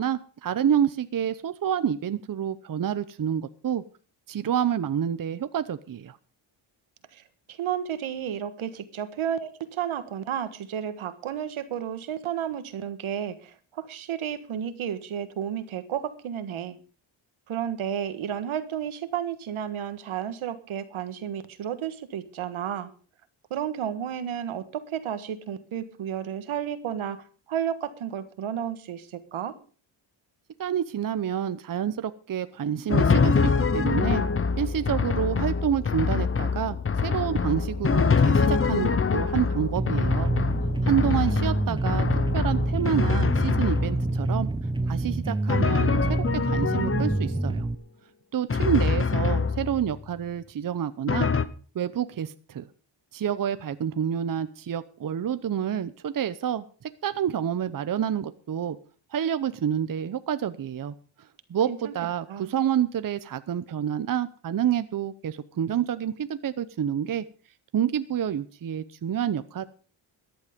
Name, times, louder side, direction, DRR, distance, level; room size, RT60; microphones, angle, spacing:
voice 1, 0.0-3.8 4.3-6.2 30.6-34.2 34.6-40.3 40.8-44.5 44.9-47.7 48.3-51.3 51.7-52.7 53.1-56.6 57.0-58.8 59.1-60.9 61.5-67.2 67.7-69.7, right 9 dB, 45° right, 12 dB, 0.8 m, -28 dB
voice 2, 7.1-16.8 17.5-22.9 23.5-29.5 61.7-61.9 62.3-62.5, right 9 dB, 80° right, 11 dB, 1.5 m, -32 dB
Drum, 32.9-44.3 45.5-47.5 48.5-50.0 51.1-51.5, left 5 dB, 25° left, 0.9 m, -25 dB
sound 1, 39.7-47.7, right 2 dB, 10° right, 0.8 m, -27 dB
14.5 x 10.5 x 5.2 m, 0.39 s
cardioid pair, 105°, 48 cm